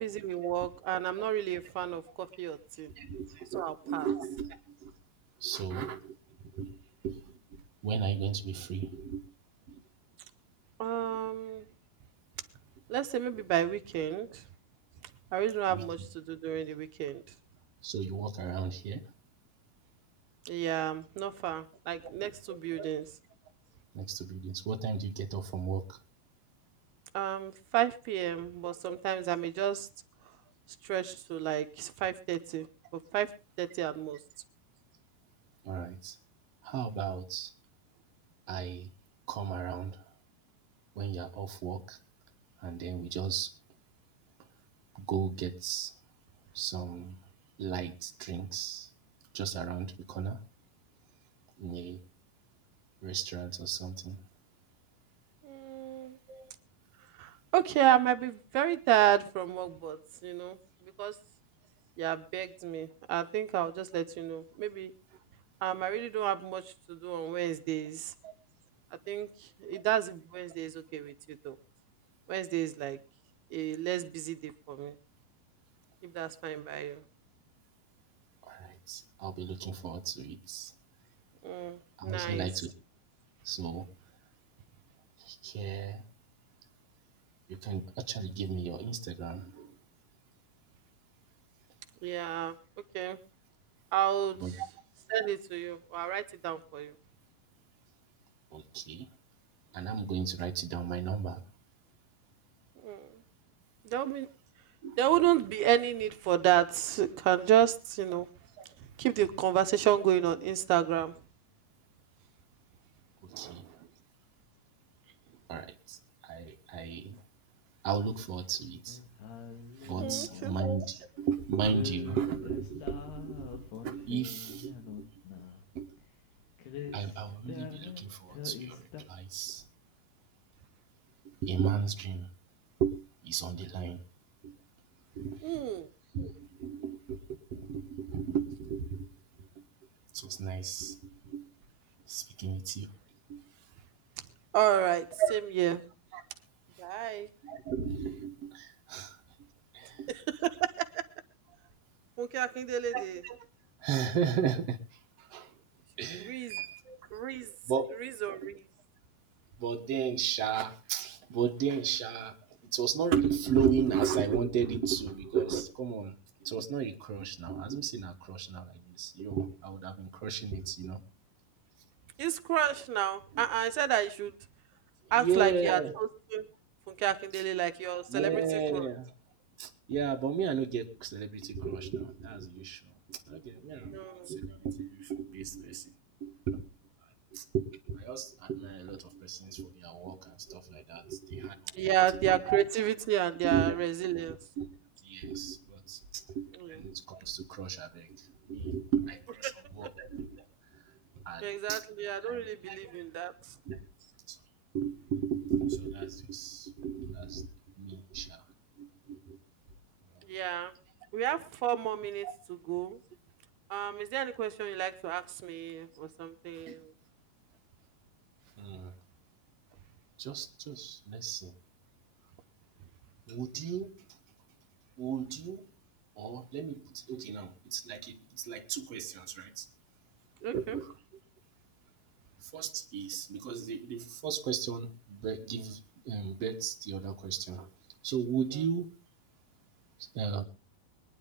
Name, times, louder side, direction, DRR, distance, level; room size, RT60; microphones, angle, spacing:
voice 1, 0.0-2.9 3.5-4.1 10.8-11.7 12.9-14.5 15.3-17.2 20.5-23.1 27.1-29.9 30.8-32.7 32.9-33.3 33.6-34.2 55.4-56.2 57.2-60.6 60.8-61.2 62.0-64.9 65.6-68.1 69.1-71.6 72.3-73.0 73.5-75.0 76.0-77.0 81.4-82.5 92.0-92.5 92.9-93.2 93.9-94.4 95.1-96.9 102.8-103.2 103.9-104.3 105.0-108.3 109.0-111.2 113.3-113.6 120.0-120.6 135.4-135.9 144.5-145.8 146.8-147.3 150.1-151.1 152.2-153.2 156.2-156.6 157.1-157.5 158.0-158.6 172.2-174.3 175.1-176.5 176.9-178.3 178.7-178.9 183.9-184.3 191.8-194.4 196.5-196.8 199.8-199.9 201.4-203.5 210.3-210.7 211.1-212.3 212.7-213.0 213.7-216.9 230.4-230.8, right 12 dB, 80° right, 9 dB, 2.8 m, -31 dB
voice 2, 2.9-4.9 5.4-6.2 6.5-6.8 7.0-9.3 9.7-9.8 15.7-15.8 17.8-19.0 22.7-22.9 23.9-26.0 28.9-29.0 35.6-36.2 36.6-37.5 38.5-38.9 39.3-40.0 41.0-42.0 42.6-43.5 45.0-45.9 46.5-47.1 47.6-48.9 49.3-50.4 51.6-52.0 53.0-54.2 56.3-56.5 68.2-68.3 69.6-69.8 78.4-80.7 82.0-82.7 83.4-83.8 85.2-86.0 87.5-89.8 94.4-94.7 98.5-99.1 99.7-101.4 104.8-105.0 108.6-108.7 113.4-113.6 115.5-117.2 117.8-119.0 119.8-125.1 125.8-125.9 126.9-129.6 131.3-132.3 132.8-134.0 134.4-134.6 135.2-135.6 136.1-139.1 139.4-139.5 140.1-141.5 142.1-142.9 143.3-143.4 145.2-145.4 146.1-146.2 147.4-149.2 149.7-150.1 152.9-153.4 153.8-154.8 155.2-155.5 156.0-157.0 157.6-158.0 158.4-158.5 159.6-162.4 162.7-166.1 166.4-171.0 175.2-176.0 178.1-179.1 179.6-185.9 186.2-186.7 187.3-191.7 192.2-192.6 193.4-193.8 194.6-194.7 195.0-200.4 200.7-200.8 201.3-201.8 202.3-203.0 203.7-203.8 204.3-204.4 204.7-207.5 207.8-208.4 208.8-209.4 212.2-212.3 216.7-216.8 218.6-218.9 220.2-221.5 223.3-224.1 225.0-225.7 226.2-229.7 230.5-230.9 232.4-237.7 238.0-238.9 240.1-240.4, right 8 dB, 60° right, 4 dB, 1.8 m, -35 dB
sound 1, 118.9-120.7 121.6-125.6 126.0-126.1 126.4-128.0 128.3-129.0, left 8 dB, 90° left, 3.9 m, -43 dB
23.5 x 10.0 x 3.7 m, 0.32 s
omnidirectional pair, 4.5 m